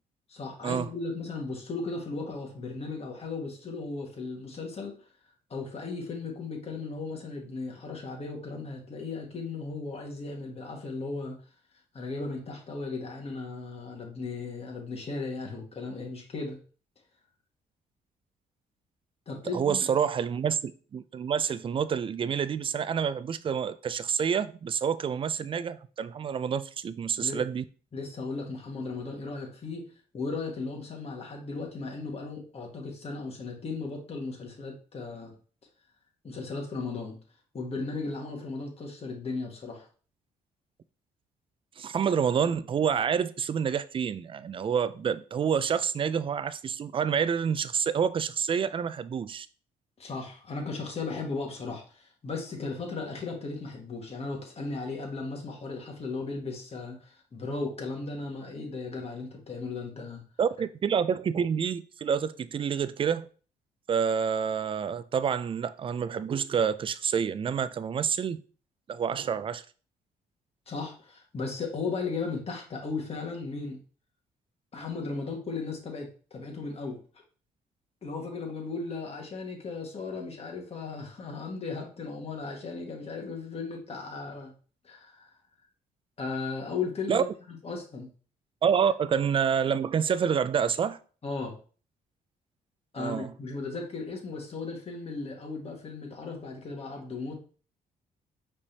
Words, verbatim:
صح، عايز اه. اقول لك مثلا بص له كده في الواقع، او في برنامج او حاجه، وبص له هو في المسلسل او في اي فيلم يكون بيتكلم ان هو مثلا ابن حاره شعبيه والكلام ده، هتلاقيه اكنه هو عايز يعمل بالعافيه، اللي هو انا جايبها من تحت قوي يا جدعان، انا انا ابن انا ابن شارع يعني، والكلام ايه مش كده. طب هو تسمع. الصراحه الممثل الممثل في النقطه الجميله دي، بس انا انا ما بحبوش ك- كشخصيه، بس هو كممثل ناجح كان محمد رمضان في المسلسلات ل- دي. لسه هقول لك محمد رمضان ايه رايك فيه، وايه رايك اللي هو مسمع لحد دلوقتي، مع انه بقاله اعتقد سنه او سنتين مبطل مسلسلات، مسلسلات في رمضان، والبرنامج اللي عمله في رمضان كسر الدنيا بصراحه. محمد رمضان هو عارف اسلوب النجاح فين، يعني هو ب... هو شخص ناجح، هو عارف اسلوب. هو انا معير ان شخصيه، هو كشخصيه انا ما بحبوش. صح، انا كشخصيه بحبه بقى بصراحه، بس كالفتره الاخيره ابتديت ما احبوش، يعني انا لو تسالني عليه قبل ما اسمع حوار الحفله اللي هو بيلبس آه، برا والكلام ده، انا ما ايه ده يا جدع اللي انت بتعمله ده انت. طب في لقطات كتير ليه في لقطات كتير ليه غير كده. فطبعا لا، انا ما بحبوش ك... كشخصيه، انما كممثل لا، هو عشرة على عشرة. صح، بس هو بقى اللي جايبها من تحت قوي فعلا مين؟ محمد رمضان، كل الناس تبعت تبعته من اول، اللي هو فاكر لما كان بيقول لا عشانك يا ساره مش عارف همضي هبتن عمارة عشانك مش عارف ايه، في الفيلم بتاع آه، اول فيلم لا. ليه اصلا. اه اه كان آه، لما كان سافر الغردقه، صح؟ اه. آه مش اه. مش متذكر اسمه، بس هو ده الفيلم اللي اول بقى فيلم اتعرف، بعد كده بقى عبده موت.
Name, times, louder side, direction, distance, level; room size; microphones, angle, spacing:
voice 1, 0.3-5.0 5.5-11.3 11.9-16.6 19.3-19.8 27.2-27.4 27.9-29.8 30.1-35.3 36.2-37.2 37.5-39.9 50.0-60.2 70.7-73.8 74.7-77.0 78.0-84.5 84.8-85.3 86.2-88.1 91.2-91.6 92.9-97.4, left 3 dB, 40° left, 1.5 m, -36 dB
voice 2, 19.5-27.6 41.8-49.5 60.4-63.3 63.9-68.4 68.9-69.6 87.1-87.2 88.6-91.0 93.0-93.3, right 7 dB, 35° right, 0.3 m, -28 dB
5.2 x 3.4 x 2.7 m
cardioid pair, 80°, 16 cm